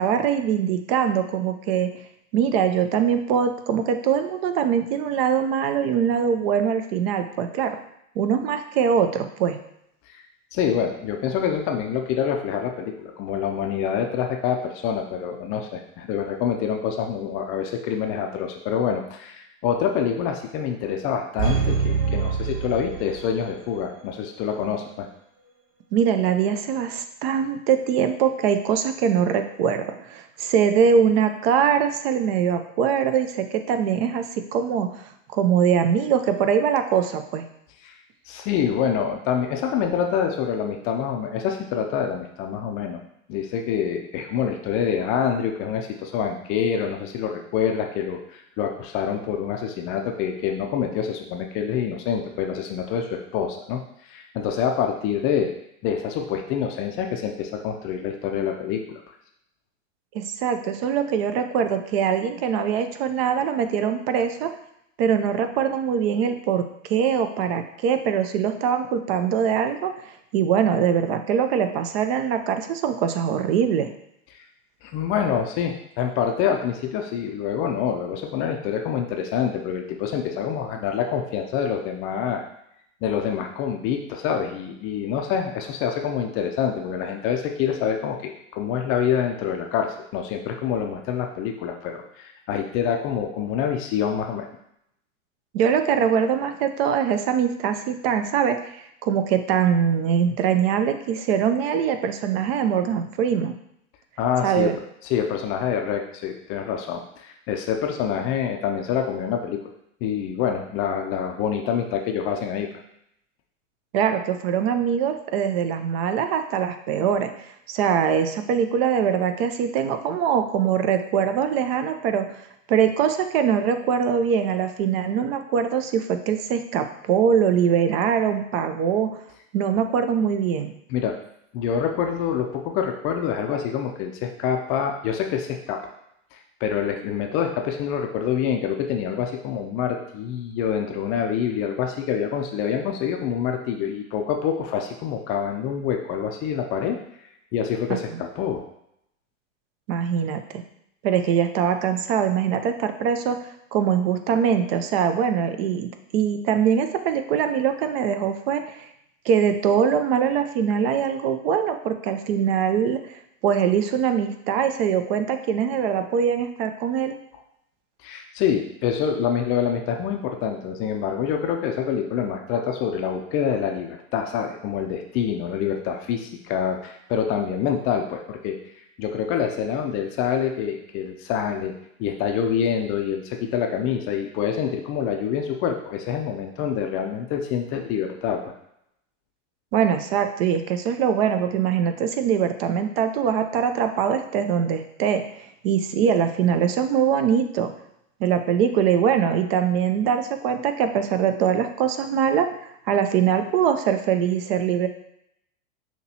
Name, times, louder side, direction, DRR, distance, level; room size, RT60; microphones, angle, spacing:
voice 1, 0.0-1.9 2.3-7.8 8.2-9.6 25.9-35.0 35.3-37.4 60.1-64.5 65.0-69.9 70.3-73.9 95.5-98.6 99.0-103.5 104.4-104.8 113.9-117.3 117.7-122.3 122.7-129.1 129.5-130.7 147.9-148.0 149.9-150.6 151.0-153.4 153.7-158.9 159.3-163.1 163.4-167.1 189.7-195.2 195.6-197.7 198.2-204.9, right 8 dB, 45° right, 8 dB, 0.6 m, -22 dB
voice 2, 10.5-25.1 37.8-38.0 38.3-43.0 43.3-55.5 55.8-59.0 74.3-74.4 74.8-82.5 83.0-94.5 104.2-104.7 105.0-109.6 110.0-112.7 130.9-131.1 131.5-135.8 136.3-147.0 147.5-148.6 168.0-178.6 179.0-181.7 182.0-188.4, left 8 dB, 30° left, 3 dB, 0.5 m, -26 dB
sound 1, 21.4-23.6 23.9-24.0, right 5 dB, 65° right, 1.2 m, -24 dB
5.8 x 2.9 x 2.8 m, 0.76 s
hypercardioid pair, 100°, 42 cm